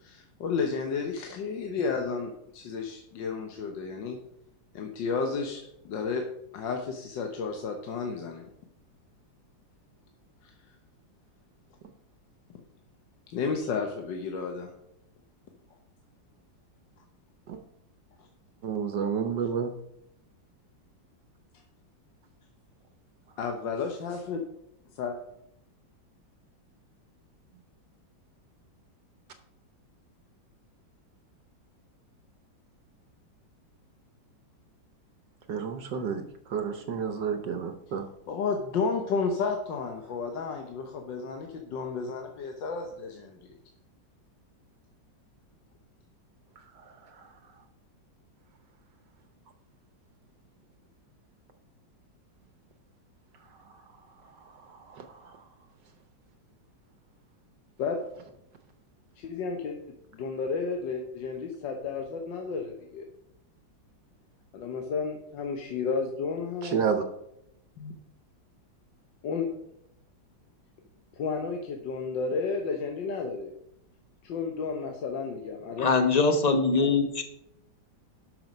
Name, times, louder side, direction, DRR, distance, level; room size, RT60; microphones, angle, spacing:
voice 1, 0.0-4.2 4.7-6.2 6.5-8.4 10.4-10.5 13.3-14.7 23.4-24.4 25.0-25.2 38.3-43.5 57.8-58.0 59.2-59.8 60.1-63.1 64.5-66.8 67.8-67.9 69.2-69.5 71.1-73.5 74.2-75.9, left 5 dB, 70° left, 3 dB, 1.6 m, -32 dB
voice 2, 18.6-19.7 35.5-38.1 46.8-47.3 53.7-53.8 54.4-55.4 66.6-67.0, right 6 dB, 70° right, 7 dB, 1.4 m, -31 dB
voice 3, 75.8-77.2, left 4 dB, 30° left, 7 dB, 0.8 m, -22 dB
12.0 x 6.1 x 5.3 m, 0.80 s
omnidirectional pair, 2.1 m